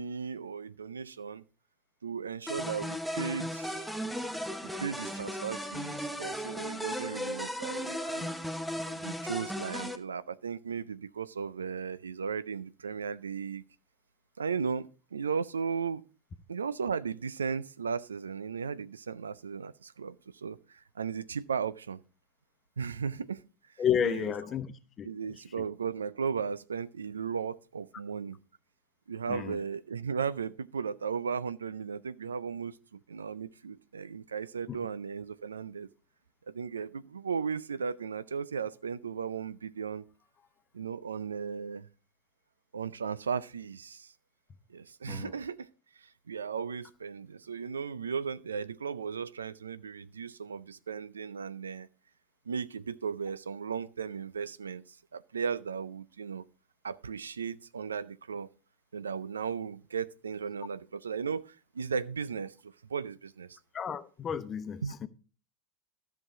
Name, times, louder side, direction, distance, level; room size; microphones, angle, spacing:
voice 1, 0.0-1.4 2.0-3.9 4.8-8.3 8.9-13.6 14.4-16.0 16.5-22.0 22.8-23.4 24.0-24.3 25.0-28.4 29.1-35.9 36.5-40.0 40.7-41.9 42.7-44.1 44.7-45.7 46.0-51.9 52.5-56.5 56.8-58.5 58.9-63.6 64.8-64.9, right 6 dB, 85° right, 0.4 m, -36 dB
sound 1, 2.5-10.0, equal, ahead, 1.0 m, -36 dB
voice 2, 23.8-24.7 25.0-25.1 25.6-25.7 29.3-29.6 45.1-45.3 63.7-65.1, left 8 dB, 30° left, 0.9 m, -31 dB
13.0 x 5.9 x 4.8 m
hypercardioid pair, 85°, 0 cm